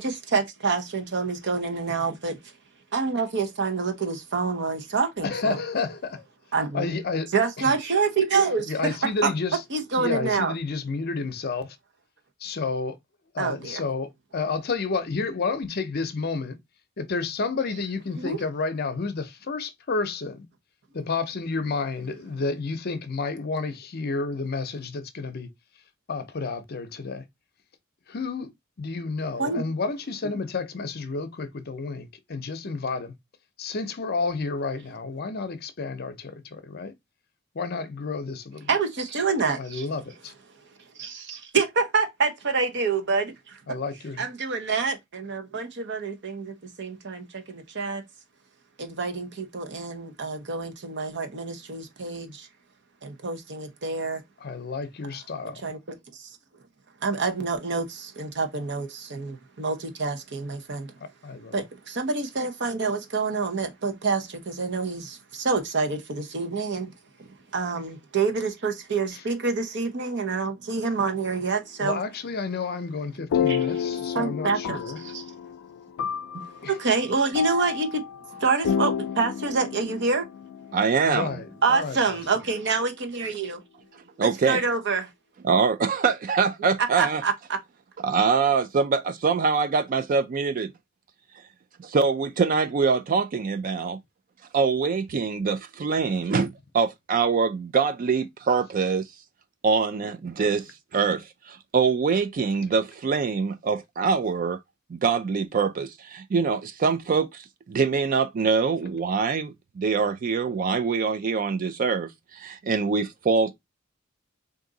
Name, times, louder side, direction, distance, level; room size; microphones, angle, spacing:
voice 1, 0.0-2.4 2.9-5.6 6.5-7.0 7.3-9.3 9.7-10.5 13.4-13.8 18.2-18.4 29.4-29.6 38.7-39.9 41.0-43.6 44.2-48.0 48.8-52.5 53.0-54.2 55.6-56.3 57.0-60.9 61.5-66.9 67.5-72.0 73.5-73.6 74.1-75.2 76.3-78.0 78.4-80.3 81.6-83.6 84.2-85.1 87.0-87.6, right 4 dB, 60° right, 0.9 m, -27 dB
voice 2, 5.2-6.2 6.7-7.3 7.6-7.7 8.6-9.6 9.9-11.8 12.4-13.0 13.3-16.6 17.0-20.4 20.9-25.5 26.1-27.2 28.1-28.5 28.8-33.1 33.6-36.9 37.5-38.7 39.6-40.3 43.7-44.3 54.4-55.6 61.2-61.6 69.1-69.2 71.8-75.0 76.6-76.8 81.0-82.2, left 4 dB, 50° left, 0.6 m, -30 dB
sound 1, 73.3-81.8, left 8 dB, 85° left, 0.3 m, -30 dB
voice 3, 80.7-81.4 83.9-84.6 85.4-87.2 88.0-90.7 91.8-94.0 94.5-99.1 99.6-104.6 104.9-113.5, right 5 dB, 45° right, 0.3 m, -24 dB
3.7 x 2.6 x 3.8 m
head